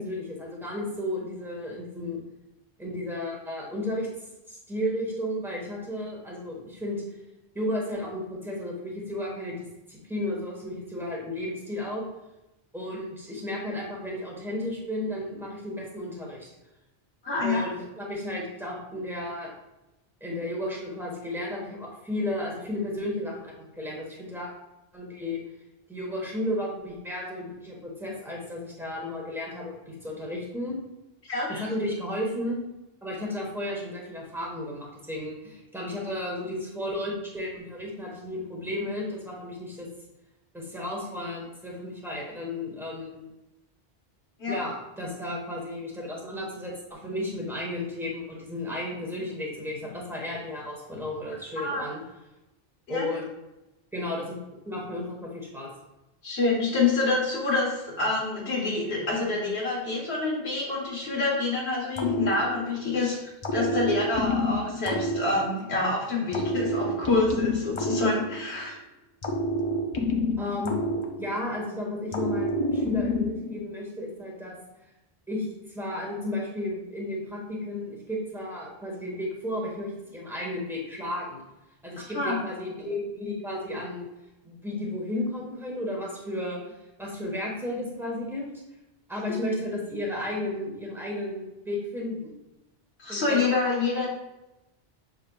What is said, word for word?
Persönliches, also gar nicht so in, diese, in, diesem, in dieser äh, Unterrichtsstilrichtung, weil ich hatte, also ich finde, Yoga ist halt auch ein Prozess, also für mich ist Yoga keine Disziplin oder sowas, für mich ist Yoga halt ein Lebensstil auch. Und ich merke halt einfach, wenn ich authentisch bin, dann mache ich den besten Unterricht. Ah, ja. Und das habe ich halt da in der, in der Yogaschule quasi gelernt, aber ich habe auch viele, also viele persönliche Sachen einfach gelernt. Also ich finde da, die, die Yogaschule war für mich mehr so ein wirklicher Prozess, als dass ich da nochmal gelernt habe, wirklich zu unterrichten. Ja. Das hat natürlich geholfen, aber ich hatte da vorher schon sehr viel Erfahrung gemacht. Deswegen, ich glaube, ich hatte so dieses vor Leuten stellen und unterrichten, hatte ich nie ein Problem mit. Das war für mich nicht das, das Herausforderndste für mich war dann, ähm, ja. ja, dass da quasi mich damit auseinanderzusetzen, auch für mich mit meinen eigenen Themen und diesen eigenen persönlichen Weg zu gehen. Ich glaube, das war eher die Herausforderung oder das Schöne dran. Ja. Und genau, das macht mir unfassbar viel Spaß. Schön. Stimmst du dazu, dass ähm, die, also der Lehrer geht so einen Weg und die Schüler gehen dann also hinten nach und wichtig ist, dass der Lehrer auch selbst ähm, ja, auf dem Weg ist, auf Kurs ist sozusagen? Ähm, ja, also ich glaube, was ich noch meinen SchülerInnen mitgeben möchte, ist halt, dass ich zwar, also zum Beispiel in den Praktiken, ich gebe zwar quasi den Weg vor, aber ich möchte sie ihren eigenen Weg schlagen. Also ich gebe denen quasi Ideen, wie die quasi an, wie die wohin kommen können oder was für, was für Werkzeuge es quasi gibt. Aber ich möchte, dass sie ihre eigenen, ihren eigenen Weg finden. So, jeder, jeder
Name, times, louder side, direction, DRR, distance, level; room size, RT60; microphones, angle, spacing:
voice 1, 0.0-2.2 2.8-4.1 4.5-7.0 7.5-12.0 12.7-16.5 17.4-19.5 20.2-24.5 24.9-25.4 25.9-30.8 31.5-32.6 33.0-39.9 40.5-43.2 44.5-52.0 52.9-53.2 53.9-54.3 54.6-55.7 70.4-70.8 71.2-74.6 75.3-81.4 81.8-84.0 84.4-88.4 89.1-92.3 93.1-93.7, left 1 dB, ahead, -3 dB, 1.1 m, -33 dB
voice 2, 17.2-17.6 31.3-31.7 44.4-44.6 51.6-51.8 52.9-53.1 56.2-63.2 63.5-68.8 82.1-82.4 89.2-89.3 93.0-94.1, left 3 dB, 75° left, -3 dB, 1.6 m, -27 dB
sound 1, 62.0-63.0 63.4-65.8 66.3-68.7 69.2-71.6 72.1-73.6, left 1 dB, 35° left, 0.5 m, -28 dB
6.5 x 3.5 x 2.3 m, 0.94 s
omnidirectional pair, 1.1 m